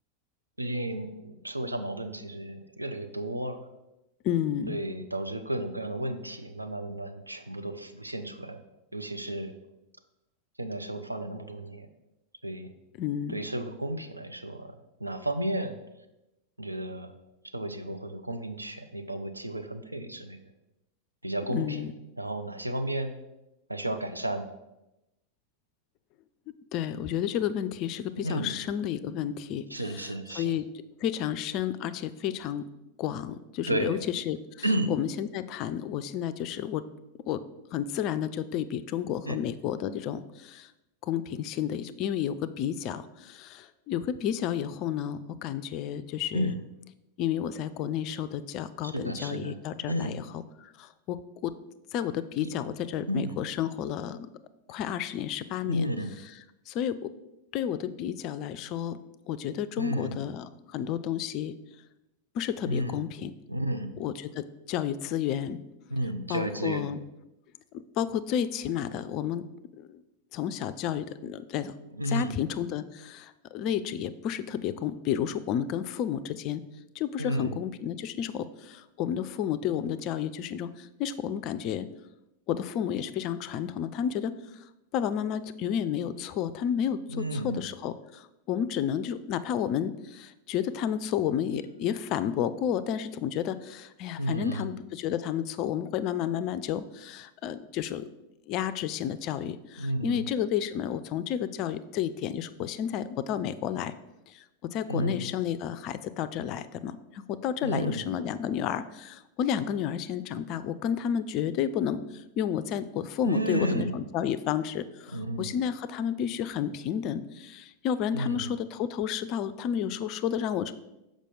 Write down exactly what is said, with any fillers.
最近社会上矛盾其实越来越多了，所嗯。以导致各种各样的问题慢慢慢慢全部都浮现出来了。尤其是现在社会发展那么多年，所以对嗯。社会公平来说，哪方面你觉得社会结构或者公民权利，包括机会分配之类的比较公平？嗯。然后哪些方面还需要改善呢？对，我觉得这个问题是个比较深的一个问题，是是是。所以非常深，而且非常广。就是尤对。其是我们现在谈我现在就是我我很自然地就对比中国和美国的这种公平性的一种因为有个比较。有个比较以后呢，我感觉就是因为我在国内受的教高是等教育，的是的。到这儿来以后，我我在我的比较我在这美国生活了快二十年十八年。嗯。所以我对我的比较来说，我觉得中国的很多东西不是特别公嗯，平。嗯。我觉得教育资源，嗯，包教育资源。括包括最起码的我们从小教育的在家庭嗯。中的，呃，位置也不是特别公比如说我们跟父母之间就不是很公嗯。平的。就是那时候我们的父母对我们的教育就是那种那时候我们感觉我的父母也是非常传统的，他们觉得爸爸妈妈永远没有错，他们没有做错的时嗯。候，我们只能就哪怕我们觉得他们错，我们也也反驳过，但是总觉得，哎呀，反正他们嗯。不觉得他们错，我们会慢慢慢慢就呃，就是压制性的教育。因为这个嗯。为什么我从这个教育这一点就是我现在我到美国来，我在国内嗯。生了一个孩子到这来的嘛，然后我到这来又生了嗯。两个女儿。我两个女儿现在长大，我跟她们绝对不能用我在我父母对我的那种教育方式，我现嗯。在和她们必须很平等，要不然她们说嗯。的头头是道，她们有时候说的让我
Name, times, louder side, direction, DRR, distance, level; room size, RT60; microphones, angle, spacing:
voice 1, 0.6-3.6 4.7-8.6 8.9-9.5 10.6-11.9 12.4-12.7 13.3-14.7 15.0-15.8 16.6-17.1 17.5-20.4 21.2-21.9 22.2-23.1 23.7-24.4 28.2-28.5 29.7-30.5 33.7-34.0 34.6-34.9 39.3-39.4 46.3-46.6 48.8-49.5 49.9-50.2 52.4-52.5 53.1-53.4 55.7-56.1 59.8-60.2 62.7-63.0 63.5-63.9 65.9-66.9 71.9-72.4 77.2-77.5 87.1-87.6 94.2-94.7 99.8-100.2 104.9-105.2 107.6-108.0 113.2-114.0 115.1-115.5 118.1-118.5, right 1 dB, 85° right, 7 dB, 0.5 m, -32 dB
voice 2, 4.2-4.8 13.0-13.4 21.5-21.9 26.7-30.1 30.3-30.7 31.0-32.7 33.0-36.9 37.3-37.4 37.7-40.7 41.0-46.5 47.2-51.2 51.4-51.5 51.9-54.3 54.7-55.9 56.7-57.1 57.5-59.0 59.3-61.5 62.3-63.3 64.0-65.6 66.3-67.0 67.7-69.4 69.8-70.0 70.3-71.7 72.1-76.6 77.0-81.9 82.5-84.3 84.9-98.0 98.5-103.9 104.3-104.4 104.7-120.7, left 9 dB, 40° left, 13 dB, 0.3 m, -31 dB
6.5 x 5.0 x 3.8 m, 0.94 s
figure-of-eight pair, 90°, 0 cm